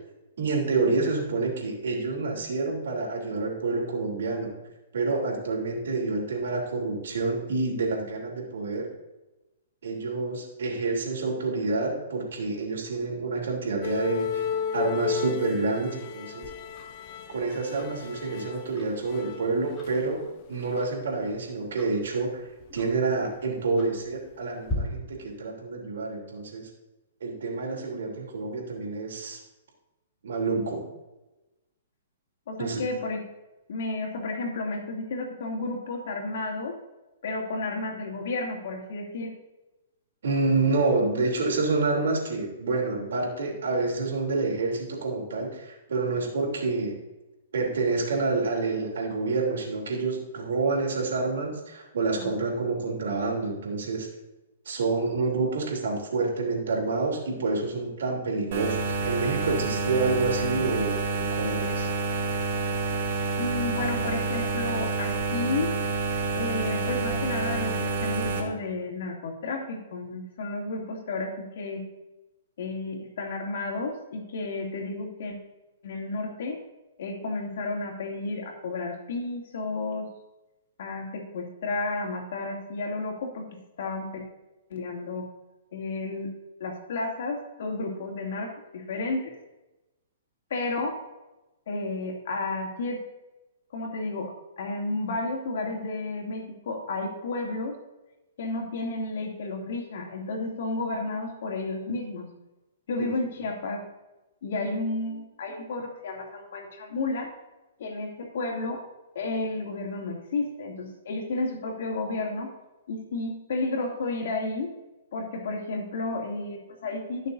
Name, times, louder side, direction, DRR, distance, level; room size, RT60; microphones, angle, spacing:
voice 1, 0.4-4.5 4.9-8.9 9.8-14.4 14.7-16.4 17.3-20.2 20.5-22.3 22.7-26.7 27.2-29.4 30.2-30.8 32.6-32.8 40.2-47.0 47.5-54.1 54.6-61.9 103.0-103.1, right 3 dB, 80° right, 0 dB, 3.4 m, -28 dB
sound 1, 13.8-20.2 20.5-20.8, left 7 dB, 40° left, 0.7 m, -34 dB
Tick-tock, 16.4-24.7, left 1 dB, 15° left, 3.4 m, -44 dB
voice 2, 32.5-33.2 33.7-36.8 37.2-39.4 52.1-52.3 63.4-65.7 66.3-71.8 72.6-75.4 75.8-76.6 77.0-80.1 80.8-83.5 83.8-84.2 84.7-85.2 85.7-86.3 86.6-89.4 90.5-91.0 91.7-93.0 93.7-97.8 98.4-102.3 102.9-103.9 104.4-107.3 107.8-108.8 109.1-112.5 112.9-114.7 115.1-117.3, left 2 dB, 65° left, 0 dB, 2.8 m, -32 dB
sound 2, 58.5-68.4, right 4 dB, 55° right, 3.2 m, -28 dB
19.5 x 6.6 x 2.7 m, 1.0 s
hypercardioid pair, 150°, 0 cm